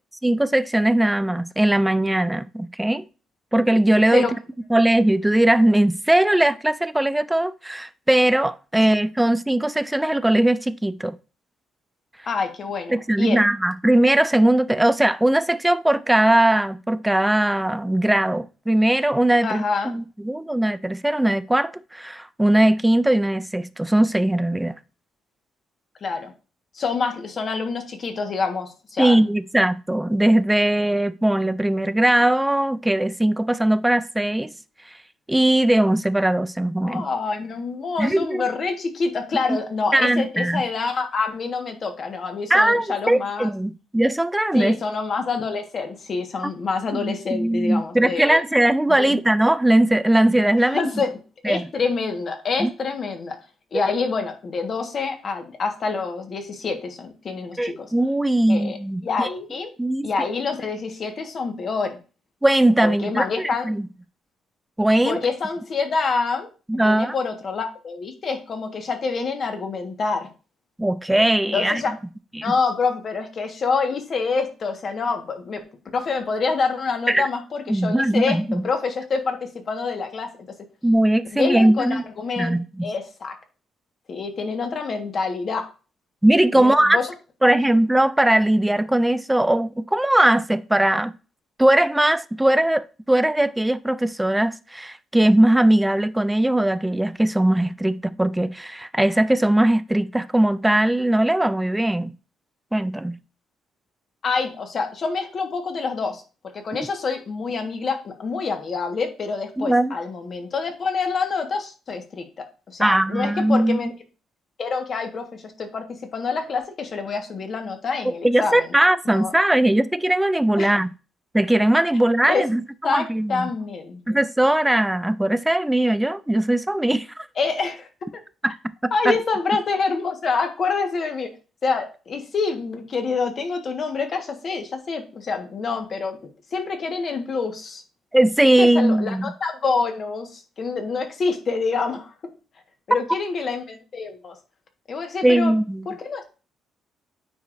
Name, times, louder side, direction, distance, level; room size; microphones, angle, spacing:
voice 1, 0.2-3.0 3.5-4.3 4.7-11.1 12.9-24.8 29.0-34.5 35.3-37.1 38.0-38.4 39.5-39.6 39.9-40.6 42.5-44.8 46.9-50.9 51.4-51.7 52.6-52.7 57.6-59.3 59.8-60.1 62.4-63.3 63.6-63.9 64.8-65.2 66.7-67.2 70.8-71.8 72.4-72.5 77.1-77.2 77.7-78.6 80.8-82.0 82.4-82.9 86.2-87.0 87.4-91.1 91.6-102.1 102.7-103.2 109.6-109.9 112.8-113.9 118.0-120.9 121.3-122.6 122.9-123.5 124.1-127.3 128.4-128.5 128.8-129.2 138.1-139.3 145.2-145.9, right 1 dB, 5° right, 0.4 m, -20 dB
voice 2, 12.3-13.4 19.4-19.9 26.0-26.3 26.7-29.2 36.8-43.5 44.5-48.4 49.0-49.2 50.6-51.2 51.4-53.4 53.7-57.9 58.5-58.8 59.0-59.7 60.0-62.0 62.8-63.7 65.0-66.5 66.7-70.3 71.5-71.9 72.4-75.6 75.9-80.3 81.3-83.4 84.1-85.7 86.5-87.1 104.2-106.2 106.5-113.9 114.6-118.7 119.1-119.3 120.6-120.7 122.3-122.4 122.8-124.0 127.4-127.9 128.9-131.3 131.6-136.2 136.5-137.8 138.6-142.1 142.9-144.3 144.9-145.5 145.9-146.2, left 4 dB, 40° left, 1.4 m, -26 dB
9.3 x 4.8 x 2.6 m
cardioid pair, 130°, 0 cm